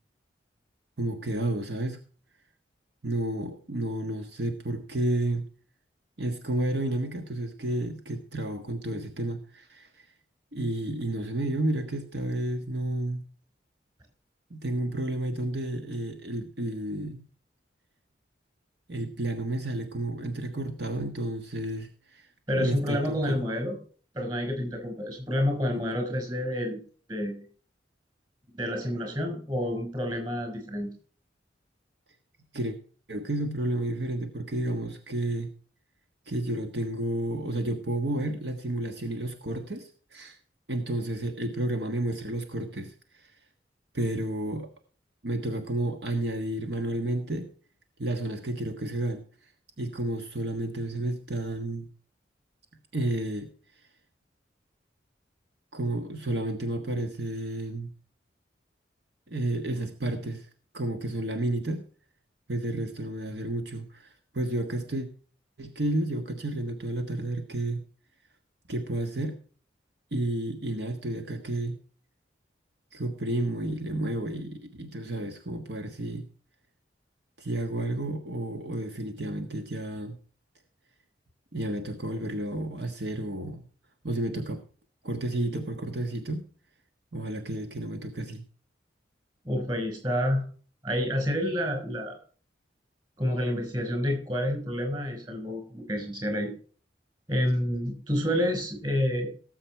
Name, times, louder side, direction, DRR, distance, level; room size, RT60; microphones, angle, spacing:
voice 1, 1.0-2.0 3.0-5.4 6.2-10.0 10.5-13.2 14.5-17.2 18.9-23.4 25.7-25.8 32.5-32.8 33.1-35.5 36.3-40.4 40.7-43.3 43.9-44.7 45.2-47.5 48.0-49.5 49.8-51.9 52.9-53.5 55.7-57.9 59.3-60.5 60.7-61.8 62.5-65.1 65.6-67.8 68.7-69.4 70.1-71.8 72.9-76.2 77.4-80.2 81.5-83.6 84.0-84.6 85.0-86.4 87.1-88.4, right 1 dB, 65° right, 5 dB, 1.5 m, -31 dB
voice 2, 22.5-23.8 24.1-26.8 27.1-27.5 28.5-30.9 89.5-90.4 90.8-92.2 93.2-96.5 97.3-99.3, equal, 25° right, 4 dB, 5.1 m, -29 dB
18.0 x 7.7 x 4.5 m, 0.42 s
head